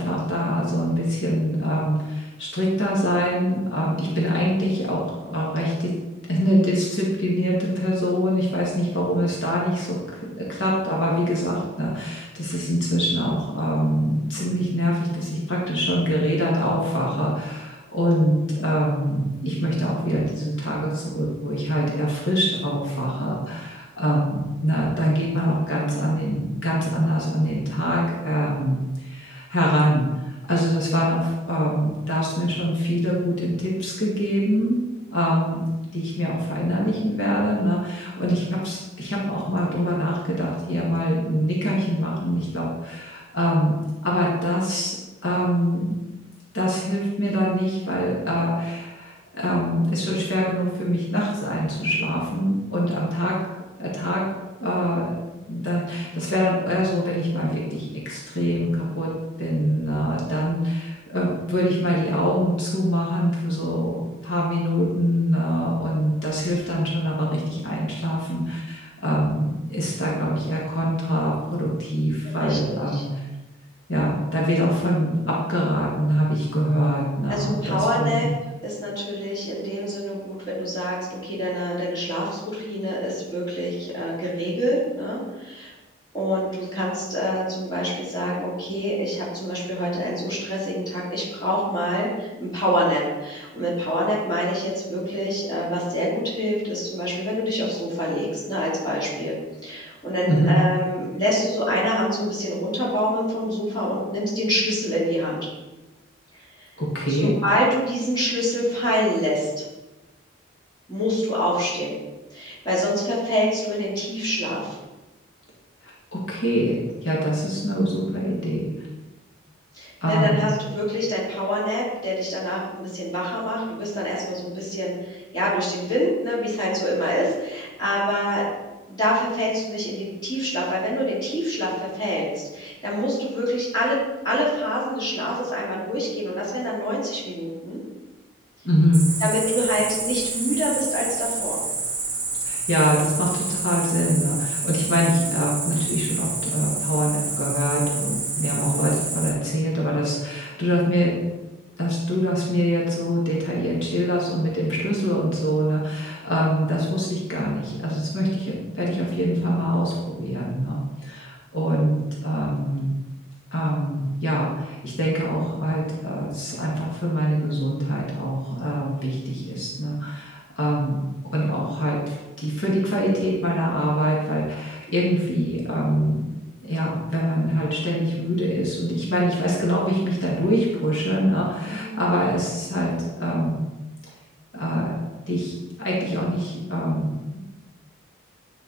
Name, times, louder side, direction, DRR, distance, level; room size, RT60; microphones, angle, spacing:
voice 1, 0.0-5.0 5.3-5.9 6.3-34.8 35.1-35.6 35.9-43.7 44.0-45.0 45.2-46.0 46.5-53.3 53.8-54.2 54.6-55.0 55.5-59.1 59.4-73.3 73.9-78.3 100.3-100.6 106.8-107.3 115.8-118.7 120.0-120.4 138.6-139.1 142.4-151.2 151.8-162.9 163.5-171.0 171.3-176.3 176.6-182.9 183.2-183.6 184.5-184.9 185.3-185.6 185.8-187.1, equal, 65° left, -4 dB, 1.9 m, -24 dB
voice 2, 72.4-73.0 77.3-78.3 78.6-85.7 86.1-99.4 99.6-105.4 106.3-106.7 107.1-109.7 110.9-112.0 112.3-114.8 119.7-128.5 128.9-132.3 132.5-134.0 134.2-137.8 139.2-141.6 181.7-182.0, equal, 20° left, -7 dB, 3.1 m, -26 dB
Cricket, 138.9-149.3, right 3 dB, 25° right, 2.7 m, -28 dB
9.8 x 5.8 x 4.1 m, 1.1 s
head